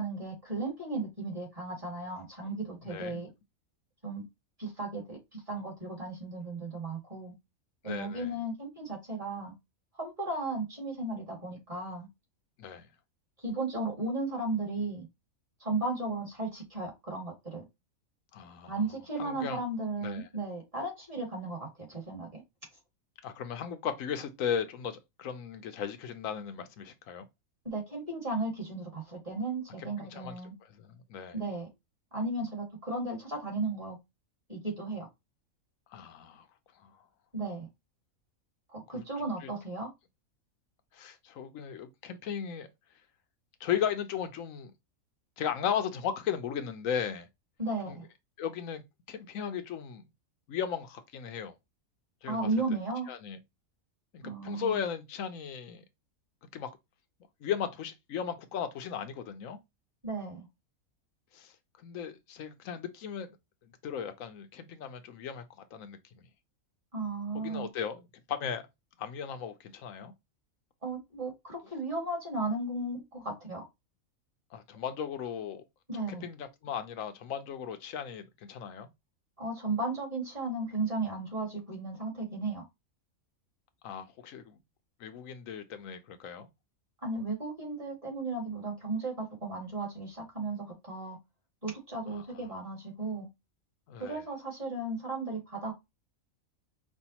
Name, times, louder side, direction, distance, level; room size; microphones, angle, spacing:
voice 1, 0.0-3.3 4.0-4.2 4.6-7.3 7.8-9.5 9.9-12.1 13.4-15.1 15.6-17.6 18.6-22.4 27.6-30.5 31.3-31.7 32.1-34.0 34.5-35.1 37.3-37.7 38.7-39.9 47.6-48.0 52.3-53.1 54.2-54.8 60.0-60.5 66.9-67.7 70.8-73.6 75.9-76.2 79.4-82.6 87.0-91.2 91.6-93.3 94.0-95.7, right 2 dB, 25° right, 2.1 m, -35 dB
voice 2, 2.9-3.2 7.8-8.3 12.6-12.9 18.3-18.8 19.2-19.6 20.0-20.3 23.2-27.2 29.8-30.4 30.7-31.3 35.9-36.5 36.8-36.9 38.9-39.0 39.4-39.5 40.9-42.7 43.6-44.7 45.4-47.3 47.9-48.0 48.4-48.8 49.1-50.0 50.5-51.5 52.2-52.5 53.1-53.4 54.1-55.8 56.5-56.7 57.4-59.6 61.3-61.5 61.8-63.4 63.8-66.0 67.3-68.6 69.0-70.1 74.5-75.6 76.1-78.2 78.5-78.9 83.8-84.6 85.0-86.5 92.1-92.2 93.9-94.2, left 8 dB, 75° left, 1.0 m, -36 dB
5.4 x 2.5 x 2.8 m
omnidirectional pair, 1.5 m